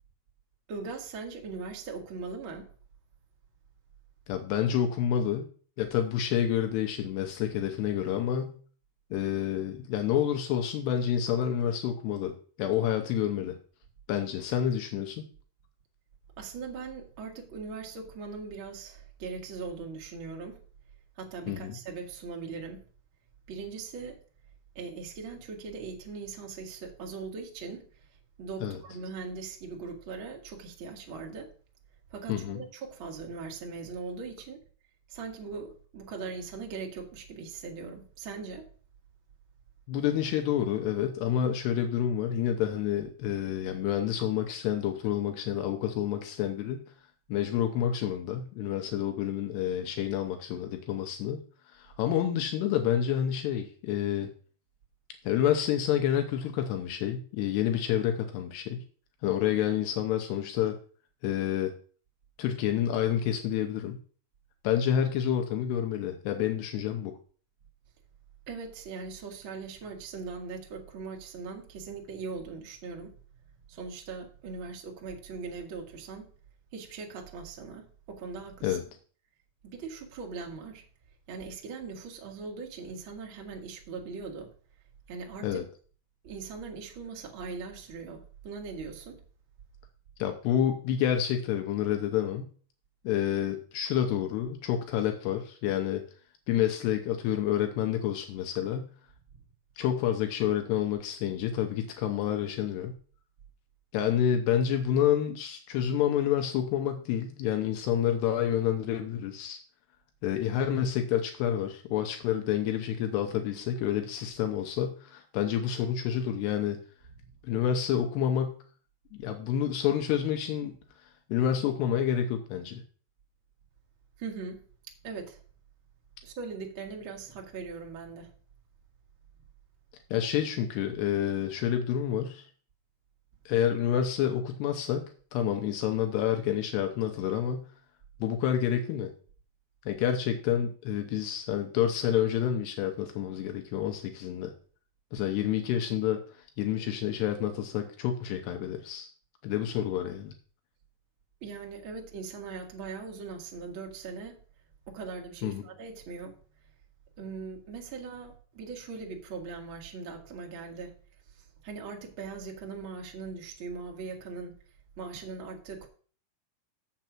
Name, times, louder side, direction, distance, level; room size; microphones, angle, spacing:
voice 1, 0.7-2.7 16.4-20.6 21.2-22.8 23.5-24.2 24.7-27.9 28.4-31.5 32.1-34.6 35.1-38.7 68.5-73.2 73.7-76.3 76.7-78.8 79.6-80.8 81.3-84.5 85.1-85.6 86.2-89.2 124.2-124.6 125.0-125.4 126.2-128.3 151.4-154.4 154.9-156.4 157.2-160.9 161.3-164.6 165.0-165.9, right 4 dB, 70° right, 1.2 m, -40 dB
voice 2, 4.3-5.5 5.8-8.6 9.1-13.6 14.1-15.2 21.5-21.8 28.6-28.8 32.3-32.6 39.9-46.9 47.3-51.4 51.7-54.3 55.2-58.8 59.2-60.8 61.2-61.7 62.4-64.0 64.6-67.1 78.6-78.8 85.4-85.6 90.2-92.5 93.0-96.0 96.5-98.9 99.8-102.9 103.9-109.6 110.2-116.8 117.4-118.6 119.1-120.7 121.3-122.8 130.1-132.4 133.5-135.0 135.3-137.7 138.2-139.1 139.9-144.5 145.1-149.1 149.4-150.3 155.4-155.6, left 10 dB, 80° left, 2.8 m, -28 dB
7.3 x 6.7 x 6.0 m
omnidirectional pair, 5.0 m